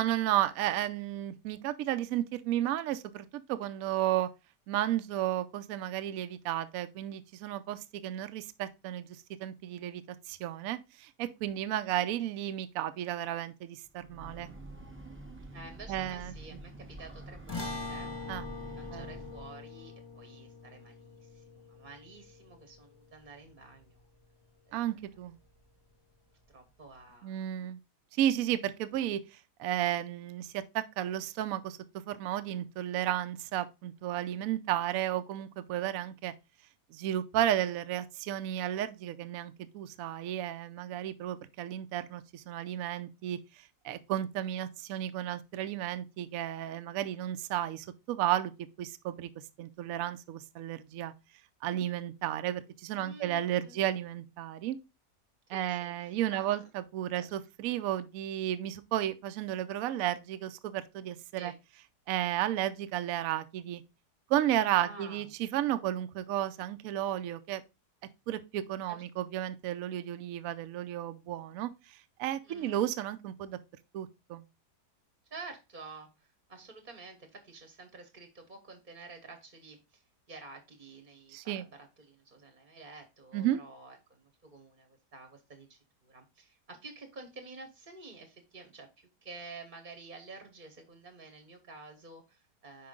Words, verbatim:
No, no, e ehm, mi capita di sentirmi male soprattutto quando mangio cose magari lievitate, quindi ci sono posti che non rispettano i giusti tempi di lievitazione e quindi magari lì mi capita veramente di star male. Eh, invece a me Eh, sì, a sì. me è capitato tre volte Ah, di mangiare okay. fuori e poi stare malissimo, ma malissimo che sono dovuta andare in bagno Anche perché tu. purtroppo ha Mh. Sì, sì, sì, perché poi, ehm, si attacca allo stomaco sotto forma o di intolleranza appunto alimentare o comunque puoi avere anche sviluppare delle reazioni allergiche che neanche tu sai e magari proprio perché all'interno ci sono alimenti e contaminazioni con altri alimenti che magari non sai, sottovaluti e poi scopri questa intolleranza o questa allergia alimentare, perché ci sono anche le allergie Mh-mh. alimentari. Sì, sì, Ehm, io una ma volta pure certo. soffrivo di mi so poi facendo le prove allergiche ho scoperto di essere, Sì. ehm, allergica alle arachidi. Con le arachidi Ah, ci fanno qualunque cosa, anche l'olio che è pure più economico certo. ovviamente dell'olio di oliva, dell'olio buono, e quindi lo Mh-mh. usano anche un po' dappertutto. Certo, assolutamente. Infatti c'è sempre scritto può contenere tracce di, di arachidi nei ba- Sì. barattolini, non so se l'hai mai letto, Mh-mh. però ecco, è molto comune questa, questa dicitura. Ma più che contaminazioni, effettivamente, cioè più che magari allergie, secondo me, nel mio caso, eh,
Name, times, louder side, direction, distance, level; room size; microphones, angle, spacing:
voice 1, 0.0-4.3 4.7-10.0 10.3-14.5 15.9-16.6 18.3-18.5 18.9-19.1 24.7-25.4 27.2-27.8 28.2-29.2 29.6-31.8 32.1-36.3 36.9-43.4 43.8-48.5 48.8-49.3 49.6-51.1 51.6-54.8 55.5-61.5 62.1-63.8 64.3-67.6 68.3-71.7 72.2-73.6 73.9-74.4 81.3-81.7 83.3-83.6, right 12 dB, 70° right, 0.9 m, -33 dB
Breathing / Train, 13.9-19.6, right 2 dB, 15° right, 0.4 m, -47 dB
voice 2, 15.5-18.1 18.7-24.0 24.7-24.8 26.5-27.4 52.9-53.9 55.5-56.6 57.1-57.3 61.4-61.6 64.8-65.2 68.9-69.0 72.4-72.8 75.3-80.0 80.3-92.9, right 3 dB, 35° right, 1.0 m, -50 dB
sound 1, 17.5-24.0, left 4 dB, 15° left, 1.0 m, -43 dB
5.7 x 4.7 x 3.7 m
omnidirectional pair, 1.7 m